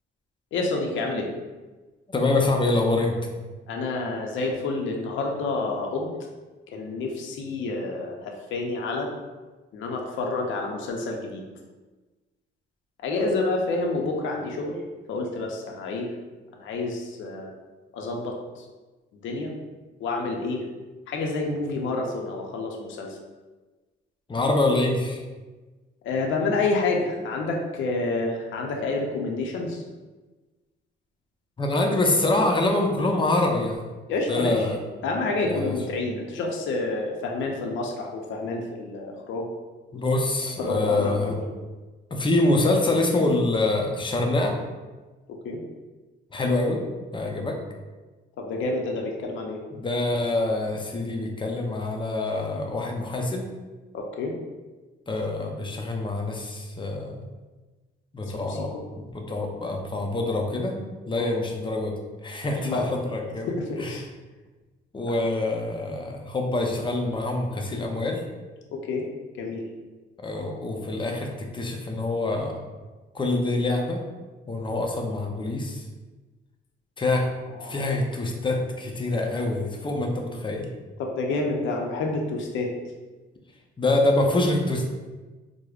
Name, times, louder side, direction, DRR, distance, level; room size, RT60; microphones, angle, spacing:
voice 1, 0.5-1.3 3.7-6.1 6.7-9.1 9.7-11.4 13.0-14.8 15.1-16.1 16.6-17.5 17.9-18.6 19.2-19.5 20.0-20.6 21.1-23.2 26.0-29.8 34.1-34.7 35.0-39.5 40.6-41.5 45.3-45.6 48.4-49.6 53.9-54.3 58.3-58.8 61.2-61.4 62.6-64.0 65.1-65.3 68.7-69.0 69.4-69.6 77.6-77.9 81.0-82.7, left 3 dB, 75° left, 1 dB, 0.5 m, -29 dB
voice 2, 2.1-3.2 24.3-25.2 31.6-33.8 34.3-34.8 35.5-35.7 39.9-41.4 42.1-44.6 46.3-46.8 47.1-47.6 49.7-53.4 55.1-57.3 58.1-60.8 61.1-61.9 62.2-63.5 63.8-64.0 64.9-68.2 70.2-72.5 73.1-74.0 74.5-75.9 77.0-77.3 77.6-80.7 83.8-84.9, left 2 dB, 25° left, 2 dB, 0.5 m, -25 dB
4.7 x 2.0 x 2.3 m, 1.2 s
cardioid pair, 90°, 20 cm